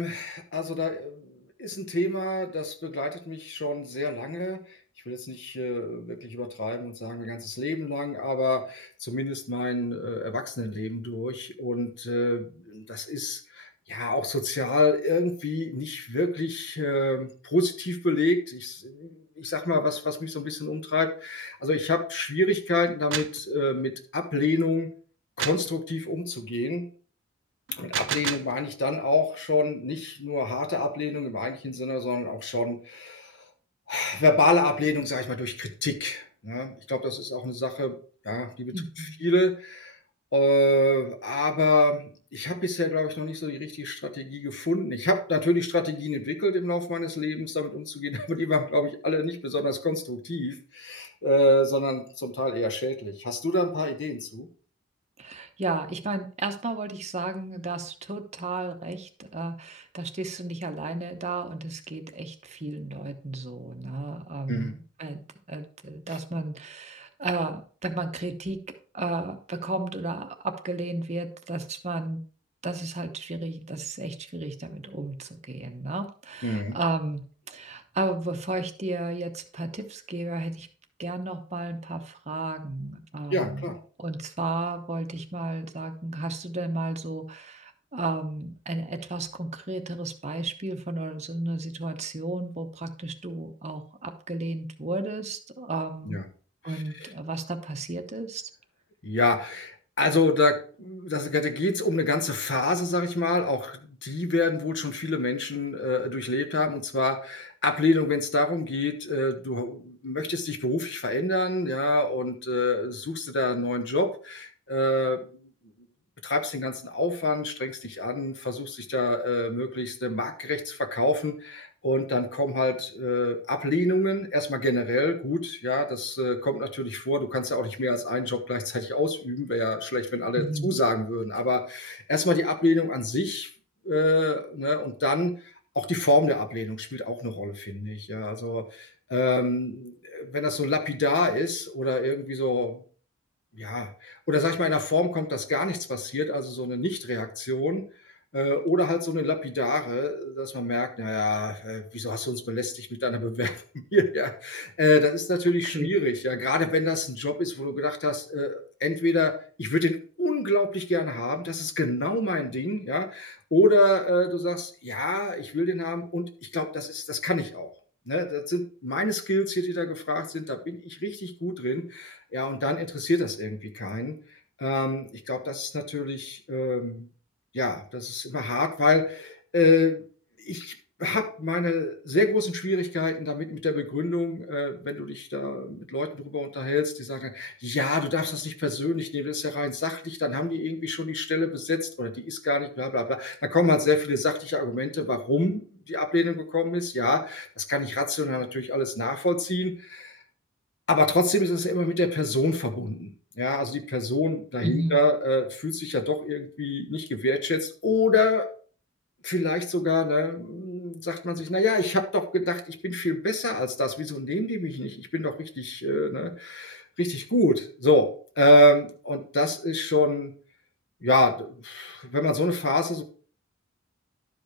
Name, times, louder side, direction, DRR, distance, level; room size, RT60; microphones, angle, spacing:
voice 1, 0.0-1.3 1.6-4.6 5.1-24.9 25.4-26.8 27.7-33.3 33.9-38.0 38.2-39.9 40.3-54.5 64.5-64.7 76.4-76.8 83.3-83.8 96.1-96.2 99.0-115.3 116.2-133.5 133.8-135.3 135.7-142.8 143.6-147.8 148.3-167.7 168.1-174.1 174.6-177.1 177.5-180.0 180.4-180.7 181.0-200.1 200.9-208.5 209.2-218.1 218.4-220.3 221.0-223.0, left 2 dB, 65° left, 7 dB, 1.1 m, -26 dB
sound 1, 22.9-23.4 25.4-25.7 27.7-28.6, right 10 dB, 70° right, 0.4 m, -31 dB
voice 2, 38.7-39.1 55.2-65.2 65.5-68.6 68.9-72.2 72.6-80.7 81.0-96.2 96.6-98.4 130.4-130.8 155.6-155.9 204.6-205.0, right 2 dB, 35° right, 7 dB, 0.9 m, -33 dB
11.5 x 5.1 x 4.5 m, 0.41 s
head